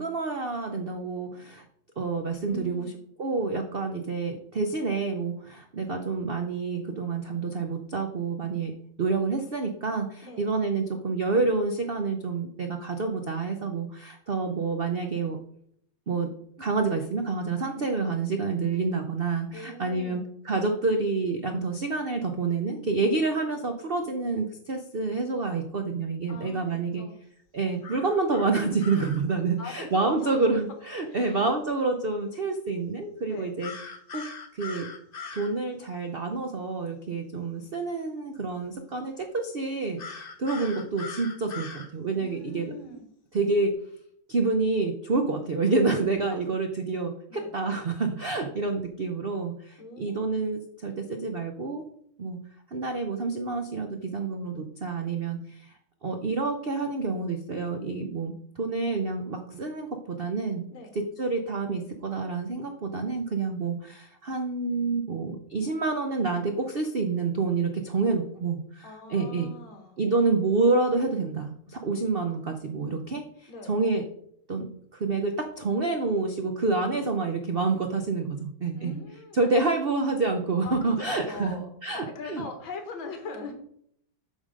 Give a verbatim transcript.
끊어야 된다고 어 말씀드리고 음. 싶고 약간 이제 대신에 뭐 "내가 좀 많이 그동안 잠도 잘 못 자고 많이 노력을 했으니까 네. 이번에는 쪼끔 여유로운 시간을 좀 내가 가져 보자." 해서 뭐 더 뭐 만약에 뭐 뭐 강아지가 있으면 강아지랑 산책을 가는 시간을 늘린다거나 아니면 오. 가족들이랑 더 시간을 더 보내는 이렇게 얘기를 하면서 풀어지는 그 스트레스 해소가 있거든요. 이게 아 내가 만약에 그쵸. 예 물건만 더 많아지는 것보다는 아 그쵸. 마음적으로 예 마음적으로 좀 채울 수 있는 그리고 네. 이제 꼭 그 돈을 잘 나눠서 이렇게 좀 쓰는 그런 습관을 쪼끔씩 들어보는 것도 진짜 좋을 것 같아요. 왜냐면 이게 음. 되게 기분이 좋을 것 같아요. 이게 나 '내가 이거를 드디어 네. 했다.' 이런 느낌으로 이 오. 돈은 절대 쓰지 말고 뭐 한 달에 뭐 삼십만 원씩이라도 비상금으로 놓자 아니면 어 이렇게 하는 경우도 있어요. 이 뭐 돈을 그냥 막 쓰는 것보다는 네. '지출이 다음에 있을 거다.'라는 생각보다는 그냥 뭐 한 뭐 이십만 원은 나한테 꼭 쓸 수 있는 돈 이렇게 정해 놓고 예예 아. '이 돈은 뭐라도 해도 된다.' 사 오십만 원까지 뭐 이렇게 네. 정했던 금액을 딱 정해 놓으시고 그 안에서만 이렇게 마음껏 하시는 거죠. 예예. 절대 음. 할부하지 않고. 아 그쵸, 그쵸. 아 그래도 할부는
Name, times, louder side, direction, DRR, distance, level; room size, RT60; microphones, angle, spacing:
voice 1, 0.0-1.6 2.0-2.9 3.2-8.7 9.0-15.4 16.1-16.3 16.6-27.0 27.5-33.7 34.1-34.2 34.5-34.9 35.3-42.7 43.3-43.7 44.3-51.8 52.2-52.4 52.7-55.7 56.0-60.7 60.9-69.5 70.0-74.0 74.5-79.0 79.3-82.4, right 3 dB, 75° right, 5 dB, 0.5 m, -28 dB
voice 2, 2.5-3.0 10.2-10.6 18.1-18.2 19.5-20.2 26.3-26.6 27.0-27.2 29.6-30.4 31.1-31.5 33.3-33.5 42.2-43.0 47.3-47.5 49.8-50.2 60.7-61.0 68.8-70.0 73.5-73.7 78.8-79.6 80.6-83.5, left 3 dB, 80° left, 5 dB, 2.3 m, -41 dB
sound 1, 27.8-29.2 33.6-35.5 40.0-41.9, left 5 dB, 40° left, 0.9 m, -40 dB
8.5 x 3.7 x 6.4 m, 0.67 s
omnidirectional pair, 2.1 m